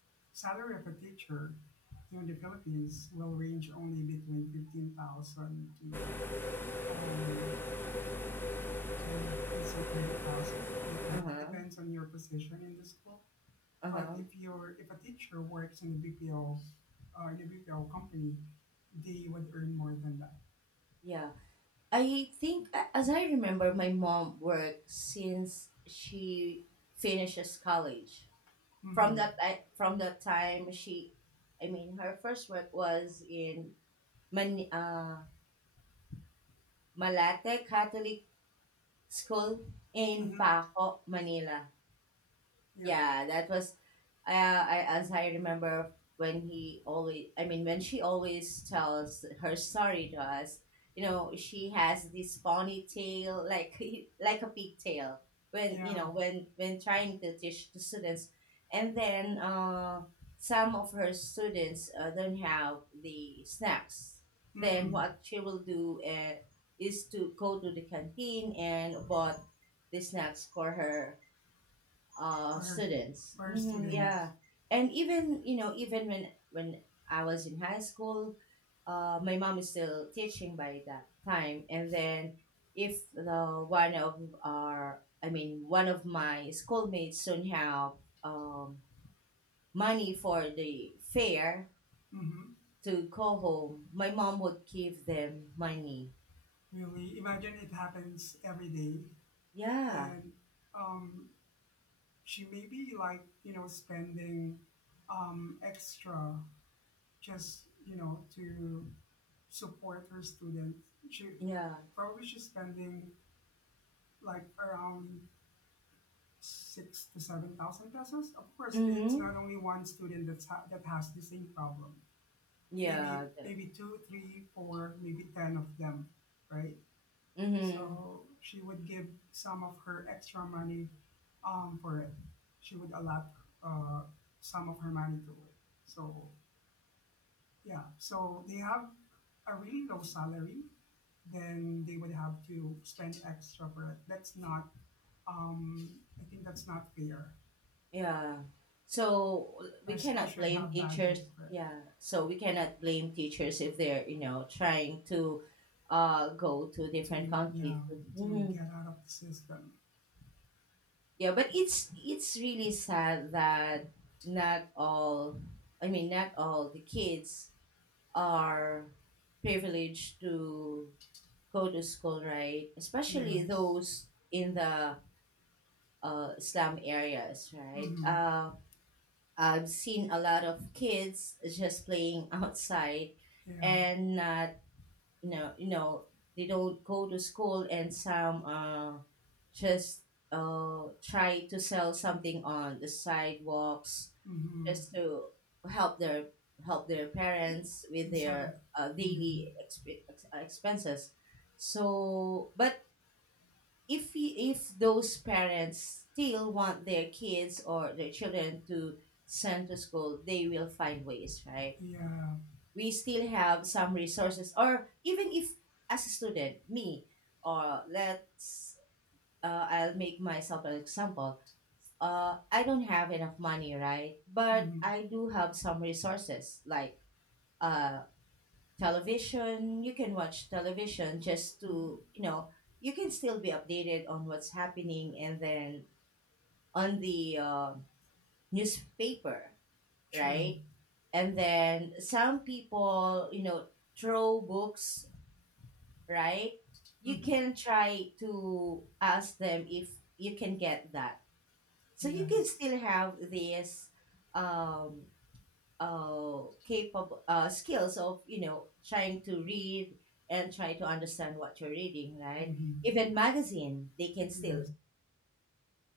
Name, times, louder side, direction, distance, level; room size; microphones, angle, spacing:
voice 1, 0.3-6.3 6.9-7.6 9.0-13.2 13.9-16.7 17.1-18.5 18.9-20.4 28.8-29.3 40.2-40.5 42.7-43.0 46.6-46.7 55.7-56.2 64.5-65.1 69.0-69.1 72.5-72.9 73.4-74.2 92.1-92.6 96.7-99.2 99.9-100.3 100.7-101.3 102.3-104.6 105.1-106.5 107.2-109.0 109.5-110.8 111.1-111.5 111.7-113.1 114.2-115.2 116.4-122.0 122.8-126.1 126.5-126.8 127.6-131.0 131.4-132.3 132.6-133.3 133.6-134.1 134.4-135.5 136.0-136.4 137.6-139.1 139.5-140.7 141.2-144.7 145.3-147.3 149.9-151.5 157.0-159.7 164.2-164.3 173.1-173.7 177.7-178.2 183.5-183.9 194.2-194.9 197.5-197.6 198.0-198.6 199.0-199.6 210.9-211.0 211.6-212.6 224.5-224.9 231.7-232.0 235.2-235.5 240.1-240.7 247.0-247.4 252.0-252.4 262.4-263.0 264.3-264.7, left 3 dB, 85° left, 1.5 m, -42 dB
sound 1, 5.9-11.2, left 1 dB, 10° left, 0.5 m, -39 dB
voice 2, 11.1-11.6 13.8-14.2 21.0-21.3 21.9-26.6 27.0-28.2 29.0-31.0 31.6-33.7 34.3-35.3 37.0-38.1 39.1-41.7 42.8-43.7 44.2-45.9 46.2-50.5 51.0-55.2 55.5-58.2 58.7-60.0 60.4-64.1 64.6-66.4 66.8-69.4 69.9-71.1 72.1-74.3 74.7-76.8 77.1-78.3 78.9-82.3 82.7-85.0 85.2-87.9 88.2-88.8 89.7-91.6 92.8-96.1 99.5-100.1 111.4-111.9 118.7-119.3 122.7-123.5 127.4-128.0 147.9-148.5 148.9-151.2 151.5-155.4 155.9-158.6 161.2-163.8 164.2-165.5 165.8-167.5 168.1-168.9 169.4-170.9 171.5-174.0 174.3-174.9 176.0-178.5 179.4-183.1 183.6-184.5 185.2-186.0 186.4-189.0 189.5-189.9 190.3-194.0 194.7-195.3 195.6-196.2 196.6-199.4 199.9-200.0 200.3-201.1 201.6-202.7 203.9-208.9 209.3-211.7 212.8-215.5 215.9-217.0 217.4-218.7 219.4-221.3 222.0-226.9 227.6-228.0 228.8-232.4 232.8-235.8 236.7-237.8 238.5-239.5 240.1-240.5 241.1-243.6 244.0-245.0 246.1-246.5 247.0-249.8 250.2-251.1 252.0-253.8 254.3-255.0 255.8-259.9 260.3-262.5 262.8-264.6, right 1 dB, 25° right, 1.5 m, -34 dB
7.4 x 3.1 x 5.8 m
head